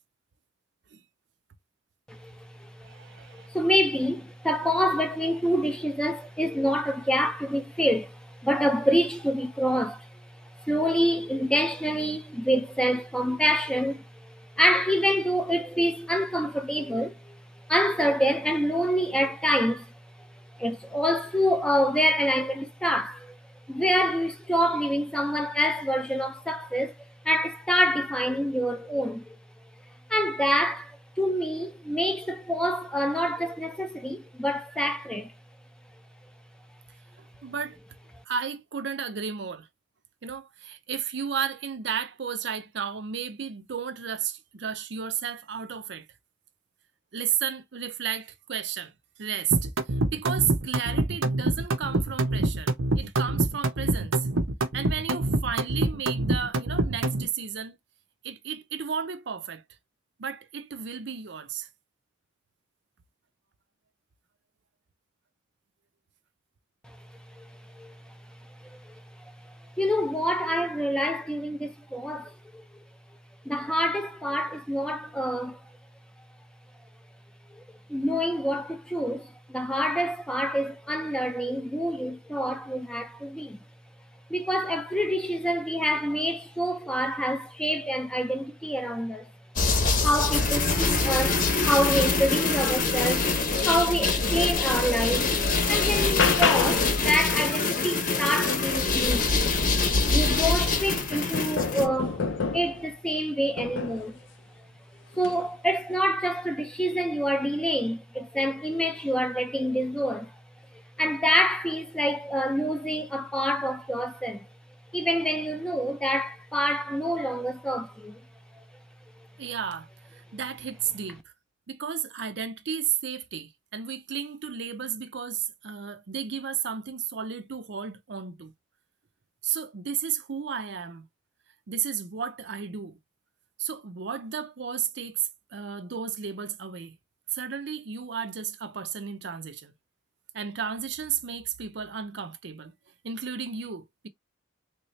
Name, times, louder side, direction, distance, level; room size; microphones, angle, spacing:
voice 1, 2.1-2.5 2.8-10.1 10.6-17.3 17.7-19.9 20.6-23.3 23.7-26.9 27.2-29.4 30.1-30.9 31.2-35.3 67.4-67.5 67.8-67.9 68.7-69.0 69.8-72.6 73.5-75.6 77.6-77.7 77.9-83.6 84.3-89.3 90.0-93.3 93.6-99.3 100.1-102.2 102.5-104.1 105.2-110.3 111.0-114.5 114.9-118.2, equal, 5° left, 0.4 m, -27 dB
voice 2, 2.8-3.5 37.4-37.8 38.3-39.7 40.2-46.1 47.1-48.9 49.2-49.7 50.1-54.3 54.7-57.8 58.2-59.6 60.2-61.7 119.4-121.2 121.7-128.5 129.4-131.1 131.7-133.0 133.6-136.9 137.3-139.7 140.3-142.7 143.0-144.1, right 8 dB, 60° right, 0.5 m, -33 dB
sound 1, 49.5-57.2, right 2 dB, 85° right, 0.8 m, -25 dB
sound 2, 89.6-101.9, left 3 dB, 40° left, 0.9 m, -25 dB
sound 3, 95.4-97.0 99.4-99.5 99.9-102.9 103.6-104.1 105.1-105.4, left 5 dB, 65° left, 0.5 m, -29 dB
3.6 x 2.8 x 3.1 m
head